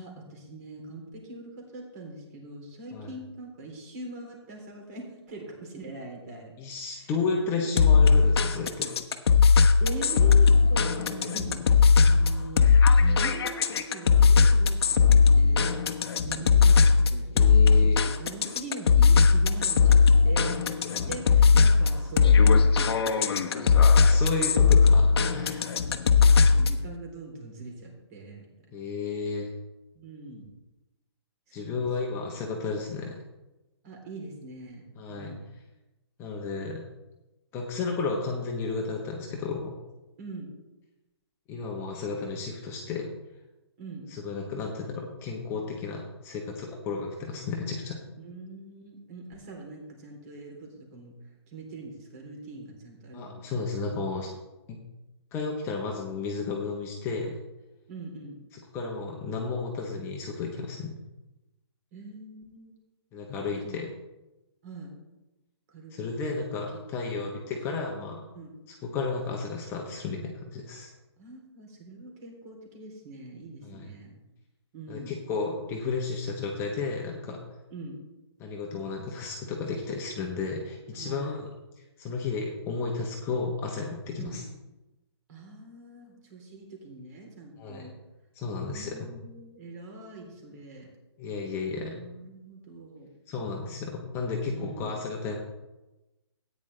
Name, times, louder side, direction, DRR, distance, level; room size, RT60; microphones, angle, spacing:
voice 1, 0.0-6.5 6.9-7.7 9.8-11.8 12.0-15.7 16.2-24.2 24.5-24.7 25.3-25.9 26.4-28.5 29.9-30.5 31.5-32.2 33.8-35.5 40.2-40.5 43.8-44.0 48.2-51.1 51.5-53.4 57.9-58.4 61.9-62.7 63.6-63.8 64.6-64.9 65.7-67.5 68.3-68.5 71.2-74.2 74.7-75.1 77.7-78.0 80.9-81.4 84.2-84.4 85.3-87.9 88.7-90.9 91.8-93.1 94.5-94.9, right 2 dB, 35° right, 1 dB, 3.2 m, -42 dB
voice 2, 6.6-8.9 17.3-18.0 20.9-21.1 24.0-25.6 28.7-29.5 31.5-33.2 35.0-35.4 36.2-36.8 37.5-39.7 41.5-43.1 44.1-48.0 53.1-54.3 54.7-54.8 55.3-57.4 58.7-61.0 63.1-63.9 65.9-68.2 68.7-70.9 73.6-73.9 74.9-77.4 78.4-81.5 82.0-84.4 87.6-87.9 88.3-89.1 91.2-92.0 93.3-95.4, left 4 dB, 15° left, 0 dB, 1.1 m, -33 dB
sound 1, 7.8-26.8, left 5 dB, 60° left, 1.0 m, -19 dB
13.5 x 9.3 x 3.3 m, 1.0 s
hypercardioid pair, 155°, 15 cm